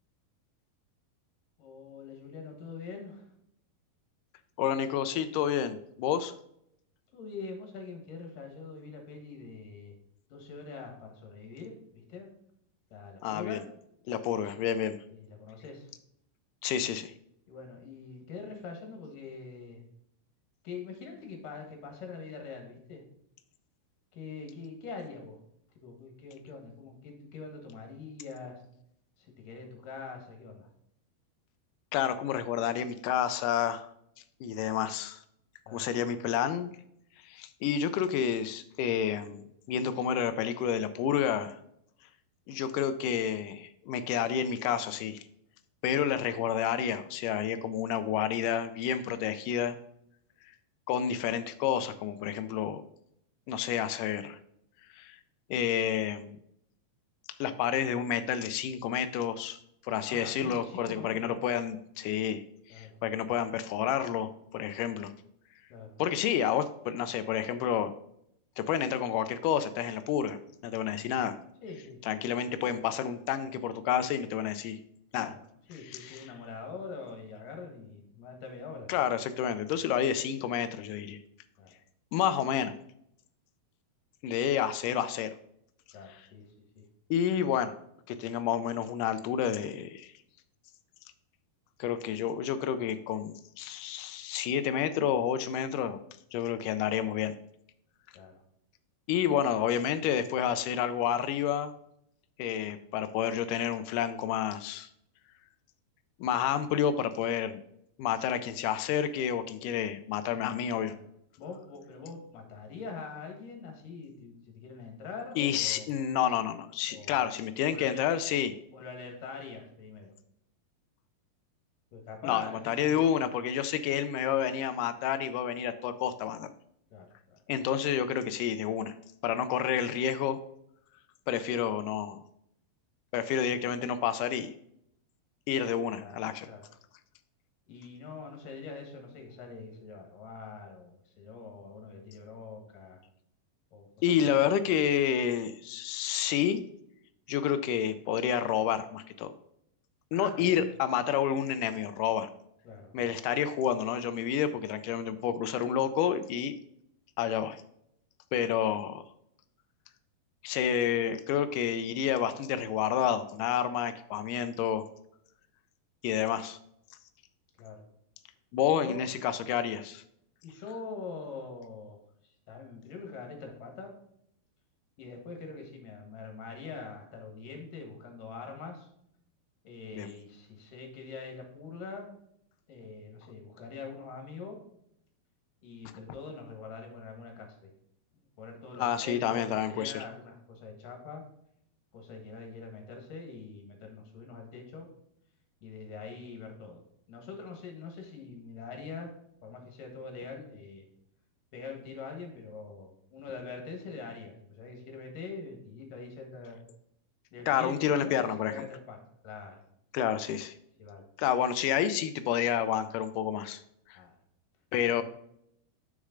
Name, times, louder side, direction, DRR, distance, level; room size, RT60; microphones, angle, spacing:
voice 1, 1.6-3.3 7.1-9.9 10.3-12.3 12.9-13.6 15.1-15.9 17.5-19.8 20.6-23.0 24.1-25.4 25.8-28.6 29.2-30.7 35.7-35.9 60.1-61.4 62.7-63.0 65.7-66.0 71.0-71.1 71.6-72.0 75.1-78.9 79.8-79.9 81.6-81.7 85.9-86.8 98.1-98.4 110.9-111.0 111.4-115.9 116.9-117.3 117.7-118.0 118.7-120.1 121.9-123.3 126.9-127.1 136.0-136.2 136.5-136.6 137.7-143.0 143.7-144.5 150.1-150.6 152.6-153.2 167.6-167.8 168.8-169.0 170.4-172.0 172.5-173.9 175.0-178.9 179.6-182.1 182.7-184.6 185.6-187.7 188.4-191.2 191.9-194.9 195.6-196.8 197.1-199.1 199.4-200.8 201.5-206.6 207.3-209.0 209.2-209.6 210.8-211.0 213.9-214.2 214.9-215.0, left 4 dB, 65° left, 3 dB, 3.0 m, -44 dB
voice 2, 4.6-6.3 13.2-13.6 14.1-15.0 16.6-17.1 31.9-33.9 34.4-35.2 35.7-36.8 37.3-41.6 42.5-45.2 45.8-49.8 50.9-52.8 53.5-54.4 54.9-55.2 55.5-56.4 57.4-59.6 59.9-62.4 62.7-65.1 66.0-67.9 68.6-70.4 70.6-71.4 72.1-74.8 75.1-75.3 75.9-76.3 78.9-81.2 82.1-82.7 84.2-85.3 87.1-87.7 88.1-90.1 91.8-96.0 96.3-97.4 99.1-101.7 102.4-104.9 106.2-107.6 108.0-110.9 115.4-118.6 122.2-126.5 127.5-128.9 129.2-130.4 131.3-132.2 133.1-134.5 135.5-136.5 144.0-146.6 147.3-149.3 150.1-152.3 152.9-156.5 157.2-157.6 158.3-159.0 160.4-164.8 166.0-166.6 168.5-170.0 179.9-180.1 188.8-190.0 207.5-208.5 209.9-210.5 211.2-213.6 213.9-214.0 214.7-215.0, left 9 dB, 90° left, 10 dB, 1.8 m, -29 dB
6.5 x 6.4 x 3.7 m, 0.72 s
omnidirectional pair, 4.4 m